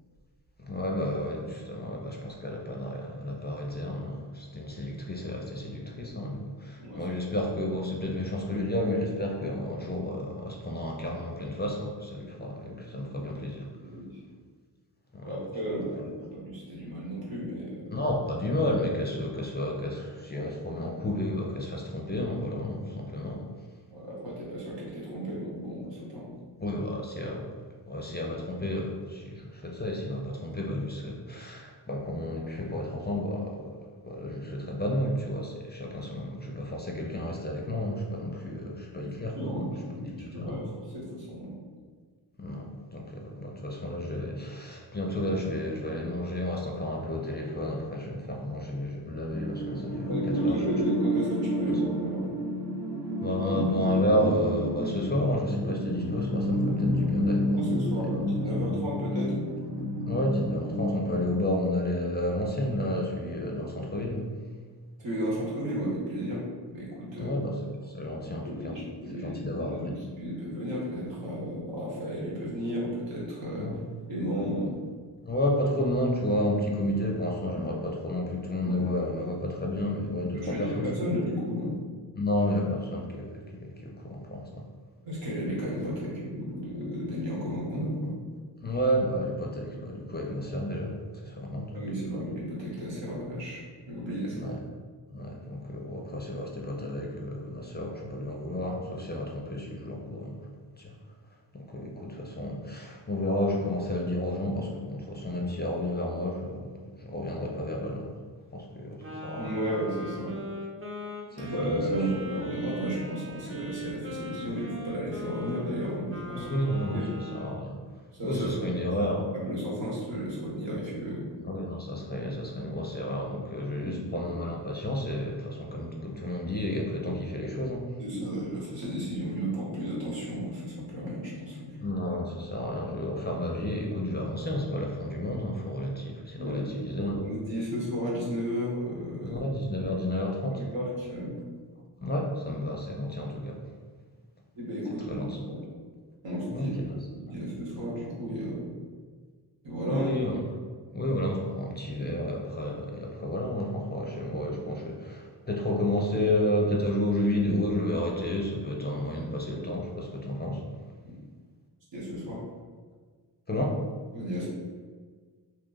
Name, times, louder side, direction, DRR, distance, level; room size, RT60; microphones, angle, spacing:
voice 1, 0.6-13.7 15.1-15.4 15.7-15.9 17.9-23.5 26.6-27.5 27.9-33.8 34.0-39.7 40.0-40.6 42.4-50.8 53.2-58.2 58.7-58.9 60.0-64.3 67.2-67.6 67.8-68.8 69.2-69.9 73.6-73.8 75.2-80.9 82.2-84.7 88.6-91.8 94.3-94.6 95.1-100.5 100.7-101.0 101.5-108.2 108.5-109.5 111.3-112.0 116.4-117.0 117.3-117.7 118.2-119.3 121.4-128.0 131.8-137.2 139.2-140.6 142.0-143.7 145.1-145.4 146.5-147.0 149.9-150.4 150.9-160.7 163.5-163.8, left 1 dB, 25° left, -1 dB, 0.4 m, -31 dB
voice 2, 13.8-14.2 15.2-17.9 23.9-26.4 39.0-41.6 50.1-52.4 57.5-59.4 65.0-67.4 68.4-73.7 74.1-74.8 78.6-79.0 80.3-81.9 85.0-88.1 91.7-94.5 109.4-110.4 111.4-116.5 116.9-117.2 118.1-118.8 119.3-121.3 123.8-124.3 128.0-131.8 136.4-136.6 136.9-139.4 139.8-139.9 140.5-141.4 144.5-145.2 145.5-145.6 146.2-146.7 147.1-148.7 149.6-150.2 159.5-159.6 161.9-162.4 164.1-164.5, equal, 80° right, -5 dB, 1.2 m, -34 dB
sound 1, 49.3-61.3, equal, 60° right, 0.9 m, -30 dB
Wind instrument woodwind instrument, 109.0-117.6, equal, 30° right, 0.5 m, -39 dB
2.8 x 2.4 x 3.8 m, 1.5 s
wide cardioid pair, 85°, 43 cm